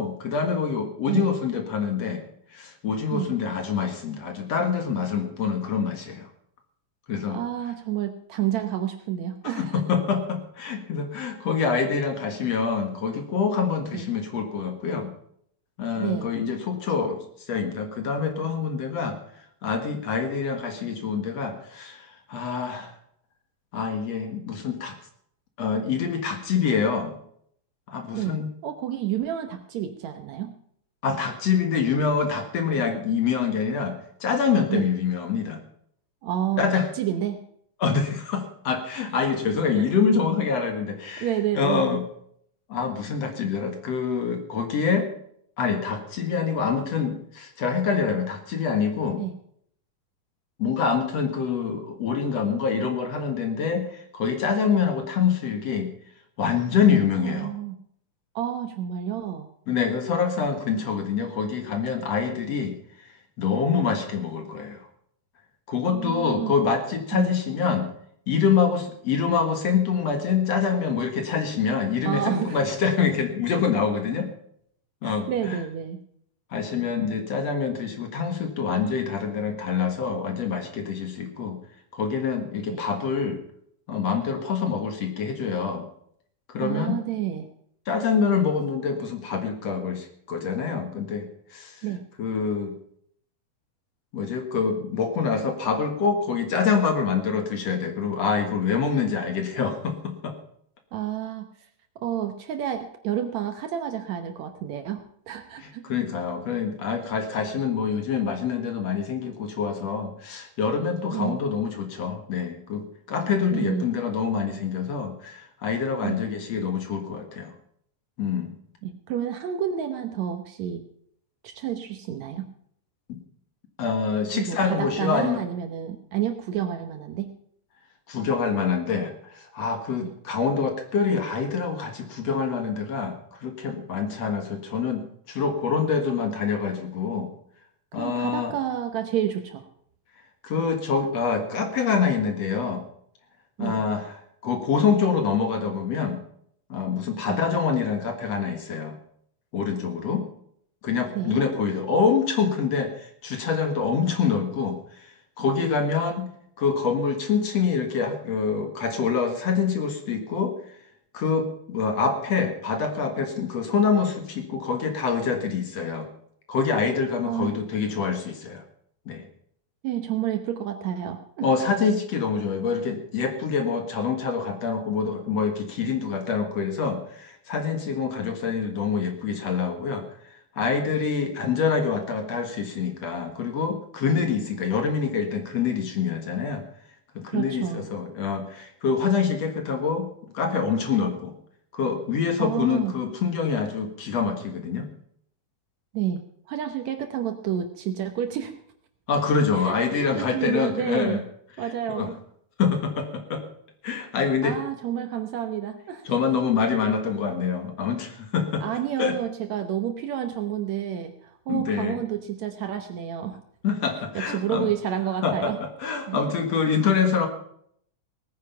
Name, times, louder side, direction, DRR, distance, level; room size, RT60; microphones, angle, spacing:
voice 1, 0.0-2.2 2.5-6.3 7.1-7.4 9.4-15.1 15.8-19.2 19.6-23.0 23.7-25.0 25.6-27.1 27.9-28.5 31.0-35.6 36.6-36.9 37.8-41.3 41.5-42.0 42.7-45.1 45.6-49.2 50.6-55.9 56.4-57.5 59.7-62.7 63.4-64.9 65.7-67.9 68.3-74.3 75.0-75.6 76.5-81.6 81.9-83.4 83.9-85.9 86.5-87.0 87.9-91.8 92.2-92.7 94.1-100.4 105.6-117.5 118.2-118.6 123.1-123.2 123.8-125.4 128.1-137.3 137.9-138.5 140.4-142.8 143.6-144.2 144.4-146.2 146.7-149.0 149.5-150.3 150.8-156.3 156.6-160.6 161.1-166.1 166.5-168.6 169.1-169.2 171.4-180.1 180.6-186.6 187.1-190.1 190.3-191.3 191.7-194.9 199.1-201.2 201.9-202.1 202.6-203.4 203.8-204.6 206.1-208.7 209.0-209.2 211.5-212.0 213.6-214.7 215.2-217.3, left 6 dB, 60° left, 6 dB, 2.5 m, -26 dB
voice 2, 7.3-9.8 13.9-14.1 16.0-16.4 28.1-28.4 28.6-30.5 32.8-32.9 34.7-34.9 36.2-37.4 39.8-39.9 41.2-41.9 49.2-49.3 57.2-57.8 58.4-59.5 65.9-66.5 67.1-67.3 72.1-72.6 75.0-76.0 82.7-82.8 86.6-87.5 91.8-92.0 100.9-101.5 102.0-105.0 105.3-105.8 111.1-111.4 113.5-113.9 116.0-116.2 118.8-120.8 121.4-122.4 124.3-127.3 130.0-130.1 136.7-136.8 137.9-139.7 143.6-143.9 147.3-147.4 151.1-151.4 167.3-167.5 169.8-171.5 187.3-187.9 192.4-192.9 195.9-196.2 196.5-198.5 199.5-201.2 201.6-202.2 204.4-206.1 208.6-213.4 214.2-215.6 216.1-216.3, right 10 dB, 70° right, 7 dB, 2.1 m, -29 dB
18.5 x 9.7 x 5.6 m, 0.66 s
omnidirectional pair, 3.7 m